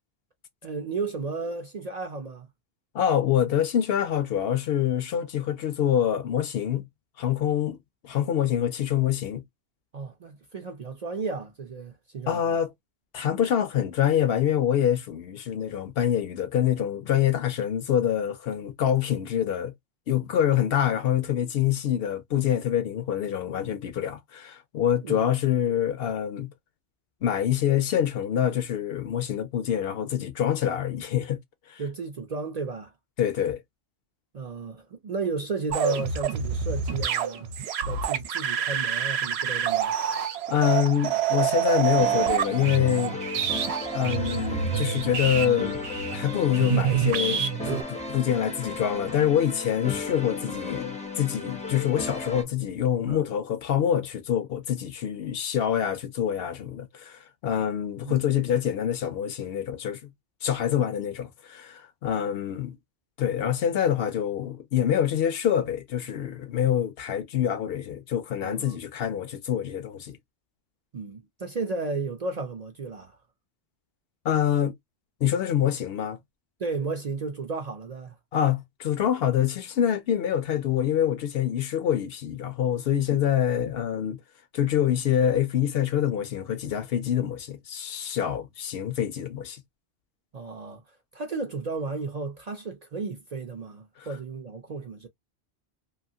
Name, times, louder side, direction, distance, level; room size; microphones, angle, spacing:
voice 1, 0.6-2.5 9.9-12.6 25.0-25.3 31.8-32.9 34.3-37.5 37.9-40.0 49.0-49.2 53.0-53.2 58.0-58.2 68.4-68.8 70.9-73.2 76.6-78.2 90.3-90.8 91.1-95.1, right 3 dB, 50° right, 0.5 m, -34 dB
voice 2, 2.9-6.8 7.2-7.8 8.0-9.4 12.3-12.7 13.1-19.7 20.1-26.5 27.2-31.4 31.7-31.8 33.2-33.6 40.5-43.2 43.9-45.8 46.1-60.0 60.4-62.8 63.2-70.2 74.2-74.7 75.2-76.2 78.3-84.2 84.5-89.6, left 10 dB, 65° left, 0.7 m, -26 dB
sound 1, 35.7-47.8, right 8 dB, 75° right, 0.8 m, -27 dB
two worlds away, 42.0-52.4, left 3 dB, 10° left, 0.4 m, -35 dB
2.7 x 2.4 x 2.6 m
omnidirectional pair, 1.1 m